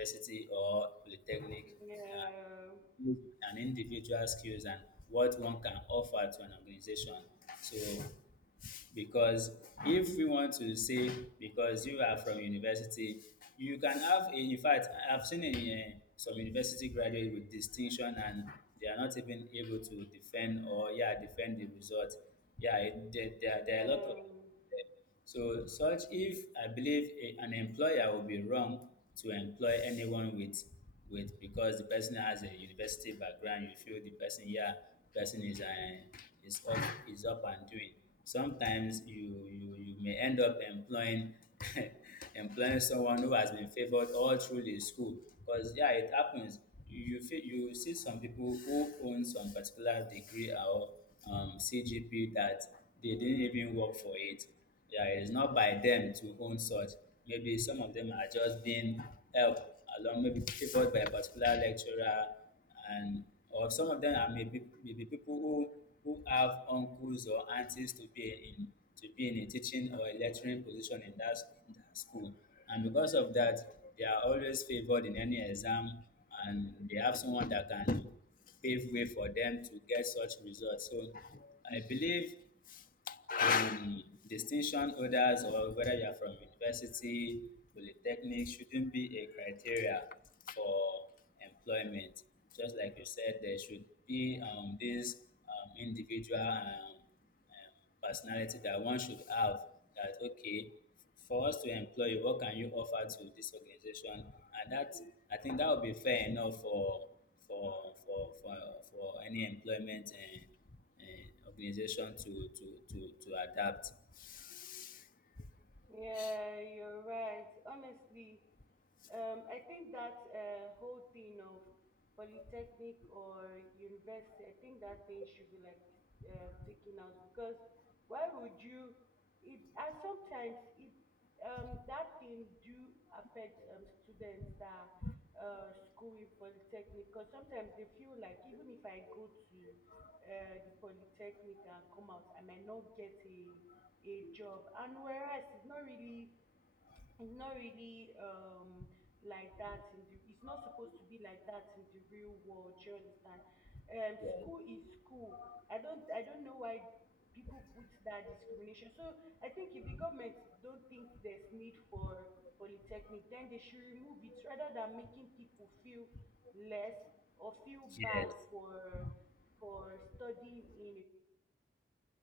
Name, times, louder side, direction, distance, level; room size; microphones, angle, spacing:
voice 1, 0.0-1.7 2.1-2.3 3.0-8.1 8.6-22.2 22.6-24.2 24.7-24.8 25.3-28.9 29.2-30.6 31.1-34.8 35.1-37.9 38.3-46.6 46.9-50.9 51.2-52.7 53.0-54.4 54.9-57.0 57.3-62.4 62.7-63.2 63.5-65.7 66.0-68.7 69.0-71.5 71.9-72.3 72.7-76.0 76.3-78.2 78.6-82.4 82.7-84.0 84.3-87.5 87.7-90.1 90.5-91.1 91.4-92.1 92.6-95.2 95.5-97.0 97.5-97.7 98.0-99.7 100.0-100.7 101.3-107.1 107.5-110.4 111.0-111.3 111.6-113.9 114.2-115.0 116.2-116.3 122.3-122.4 133.6-133.7 134.4-134.5 135.0-135.1 139.9-140.1 144.2-144.3 150.5-150.7 154.2-154.5 155.3-155.6 158.5-158.6 168.0-168.3 169.0-169.1, left 3 dB, 50° left, 1.1 m, -37 dB
voice 2, 1.7-2.8 23.6-24.5 115.9-118.4 119.1-121.6 122.2-125.7 126.2-126.5 126.9-127.6 128.1-128.9 129.4-130.9 131.4-134.9 135.4-139.7 140.2-143.6 144.0-146.3 147.2-148.9 149.2-153.4 153.9-154.8 155.1-155.4 155.7-156.9 157.4-159.1 159.4-160.3 160.6-162.3 162.6-166.1 166.5-166.9 167.4-169.1 169.6-171.0, equal, 15° right, 5.8 m, -49 dB
29.5 x 16.5 x 9.4 m
head